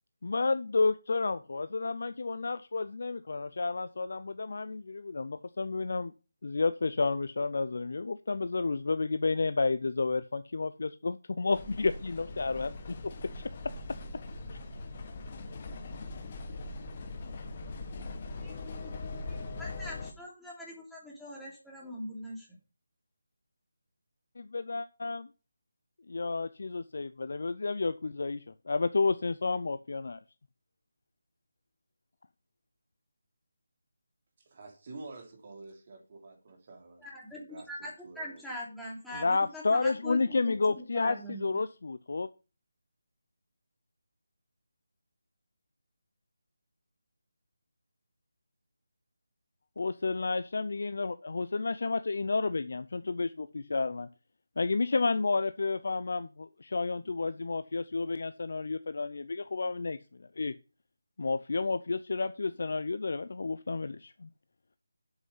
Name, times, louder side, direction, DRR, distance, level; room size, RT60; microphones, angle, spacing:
voice 1, 0.2-6.1 6.4-12.7 24.4-25.3 26.1-30.2 39.1-42.3 49.8-54.1 54.6-60.0 60.4-60.5 61.2-64.3, left 3 dB, 60° left, 12 dB, 0.5 m, -31 dB
sound 1, 11.5-20.1, left 2 dB, 35° left, 1.5 m, -41 dB
voice 2, 19.3-22.5 37.0-41.5, left 1 dB, ahead, -6 dB, 3.3 m, -42 dB
voice 3, 34.4-37.1 37.5-38.4, right 3 dB, 40° right, 3 dB, 3.2 m, -49 dB
8.0 x 7.8 x 5.6 m, 0.33 s
figure-of-eight pair, 160°, 0 cm